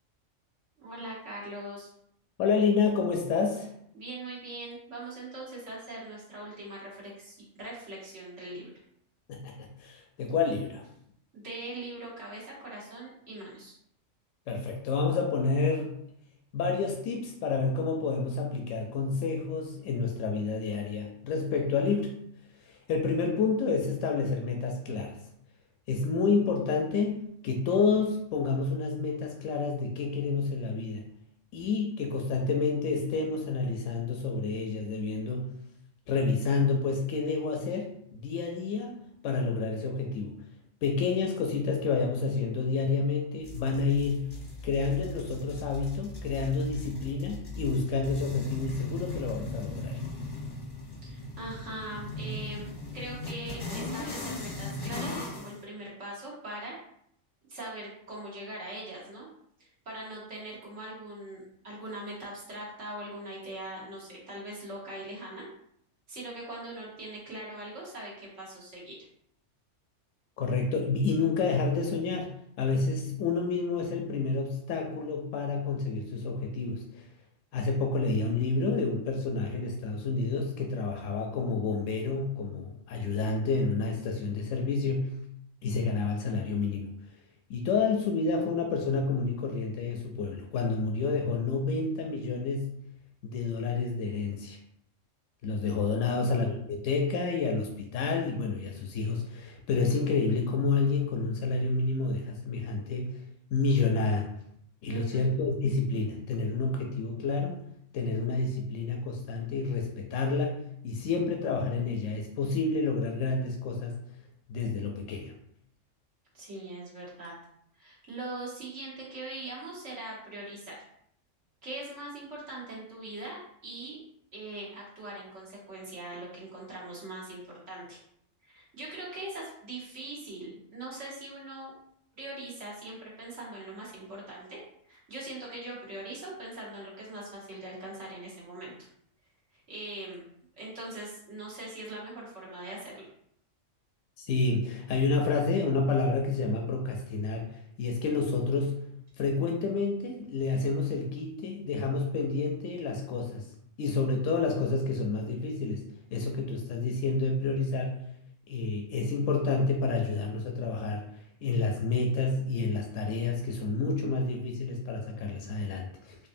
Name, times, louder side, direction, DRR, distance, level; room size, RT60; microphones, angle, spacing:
voice 1, 0.8-1.9 3.9-8.7 11.3-13.7 51.0-56.8 57.5-59.3 59.6-65.5 66.1-69.0 96.0-96.5 104.9-105.3 116.3-117.3 117.8-120.8 121.6-124.0 124.3-128.0 128.4-131.7 132.1-134.6 134.9-138.9 139.5-140.2 140.6-143.1, right 1 dB, 70° right, -5 dB, 1.6 m, -41 dB
voice 2, 2.4-3.7 9.3-10.8 14.5-15.9 16.5-22.2 22.7-25.2 25.9-31.1 31.5-35.5 36.1-39.0 39.2-40.4 40.8-44.4 44.6-50.0 70.4-72.3 72.6-77.1 77.5-85.1 85.6-86.9 87.5-92.7 93.2-94.6 95.4-103.1 103.5-104.3 104.8-107.6 107.9-110.5 110.8-114.0 114.5-115.3 144.2-148.9 149.2-153.5 153.8-155.8 156.1-158.0 158.5-161.0 161.4-166.2, left 4 dB, 80° left, 2 dB, 0.9 m, -29 dB
sound 1, 43.4-55.6, left 2 dB, 25° left, 0.5 m, -38 dB
4.7 x 2.5 x 2.6 m, 0.71 s
omnidirectional pair, 1.3 m